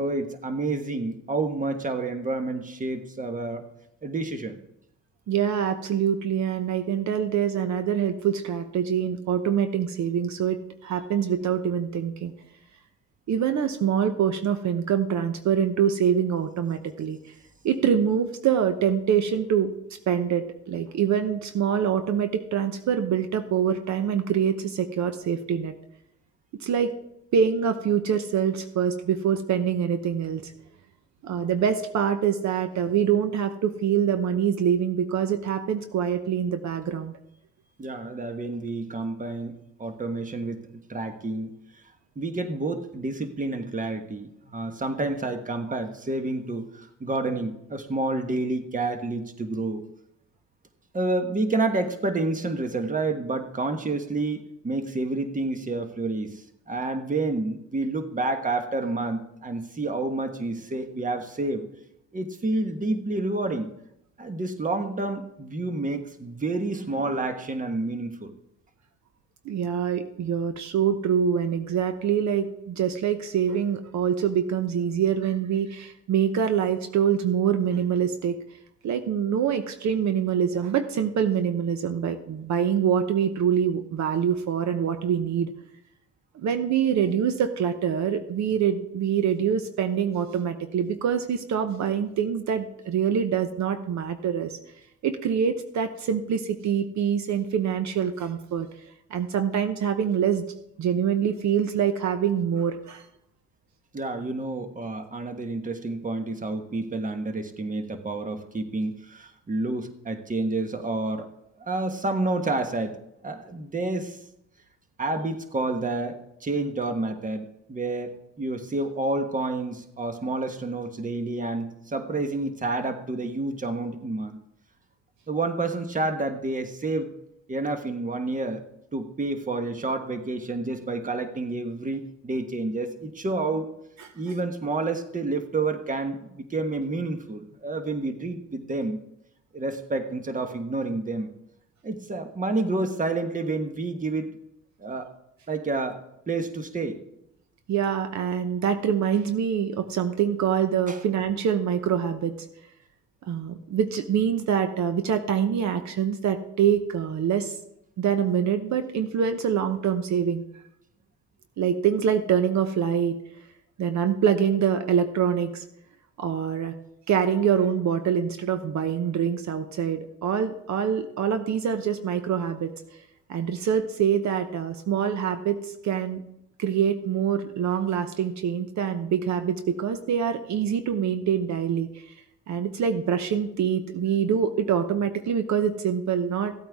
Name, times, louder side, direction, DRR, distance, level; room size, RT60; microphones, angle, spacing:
voice 1, 0.0-3.7 4.0-4.6 37.8-40.6 40.9-41.6 42.2-49.8 50.9-61.7 62.1-63.7 64.2-68.3 103.9-111.3 111.6-113.0 113.2-114.2 115.0-124.4 125.3-127.1 127.5-128.6 128.9-133.7 134.1-139.0 139.5-141.3 141.8-144.3 144.8-145.1 145.5-146.0 146.3-147.0 150.9-151.0, right 2 dB, 25° right, 7 dB, 1.3 m, -29 dB
voice 2, 5.3-12.3 13.3-17.2 17.6-19.7 20.1-25.7 26.6-26.9 27.3-30.5 31.2-37.1 69.4-78.3 78.8-85.5 86.3-94.6 95.0-98.7 99.1-100.4 100.8-103.0 134.0-134.1 147.7-152.4 153.3-157.6 158.0-160.4 161.6-163.2 163.8-165.6 166.2-166.7 167.1-172.7 173.3-176.2 176.6-181.9 182.5-186.5, right 8 dB, 65° right, 9 dB, 0.9 m, -25 dB
15.5 x 8.7 x 3.6 m, 0.81 s
cardioid pair, 90°, 30 cm